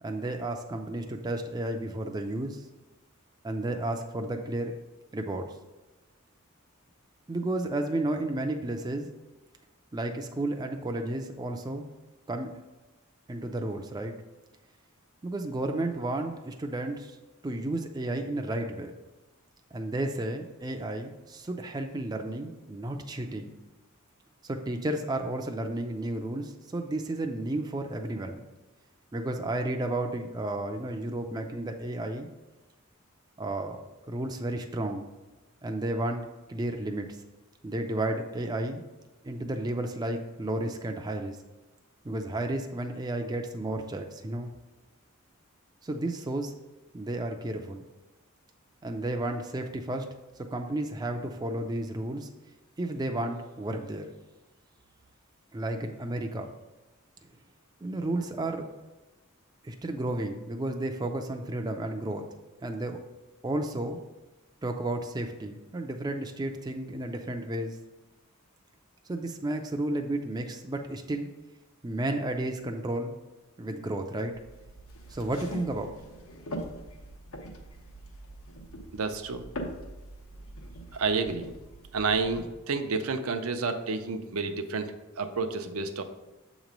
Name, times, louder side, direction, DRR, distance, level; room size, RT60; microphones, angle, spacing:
voice 1, 0.0-2.7 3.4-4.7 5.1-5.5 7.3-9.1 9.9-11.9 12.3-12.5 13.3-14.1 15.2-17.2 17.4-18.9 19.7-23.5 24.4-28.5 29.1-32.3 33.4-35.0 35.6-37.2 37.6-38.8 39.2-41.4 42.0-44.5 45.8-46.5 46.9-47.9 48.8-50.1 50.5-52.3 52.8-54.1 55.5-56.5 57.8-58.7 59.6-62.3 62.6-63.0 63.4-64.0 64.6-67.8 69.1-71.3 71.8-73.1 73.6-74.3 75.1-75.9, right 1 dB, 20° right, 4 dB, 0.4 m, -32 dB
sound 1, 74.3-82.4, right 1 dB, 80° left, 1.0 m, -42 dB
voice 2, 78.9-79.5 80.9-81.5 81.9-86.0, right 4 dB, 75° right, 7 dB, 0.5 m, -30 dB
7.3 x 3.0 x 5.1 m, 1.1 s
head